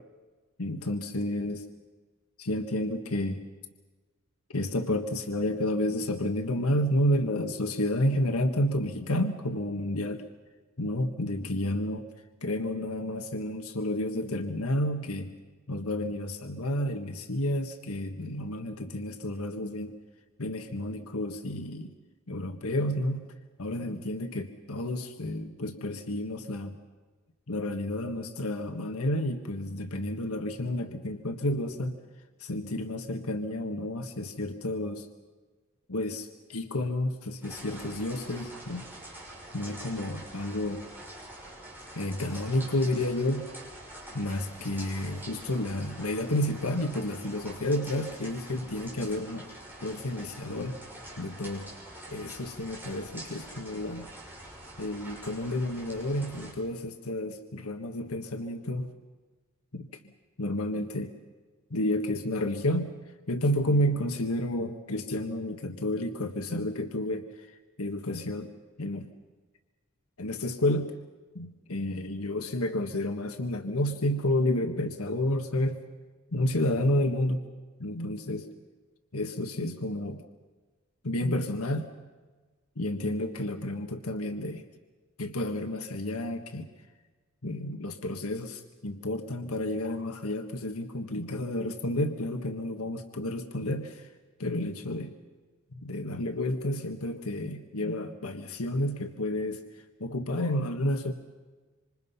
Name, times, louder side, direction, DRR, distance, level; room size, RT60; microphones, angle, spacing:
voice 1, 0.6-1.7 2.4-3.4 4.5-10.2 10.8-12.0 12.4-15.3 15.7-19.9 20.4-21.9 22.3-23.3 23.6-26.8 27.5-32.0 32.4-35.1 35.9-38.9 39.5-40.8 41.9-43.5 44.1-50.8 51.2-51.7 52.1-54.1 54.8-58.9 59.7-59.9 60.4-61.1 61.7-62.9 63.3-67.5 67.8-69.1 70.2-70.9 71.3-75.8 76.3-77.4 77.8-78.5 79.1-80.2 81.0-81.9 82.8-84.6 85.2-86.7 87.4-94.1 94.4-95.1 95.8-99.6 100.0-101.1, left 1 dB, 85° left, 6 dB, 1.6 m, -30 dB
sound 1, 37.4-56.5, right 1 dB, 10° right, 6.5 m, -45 dB
26.5 x 26.0 x 5.6 m, 1.3 s
head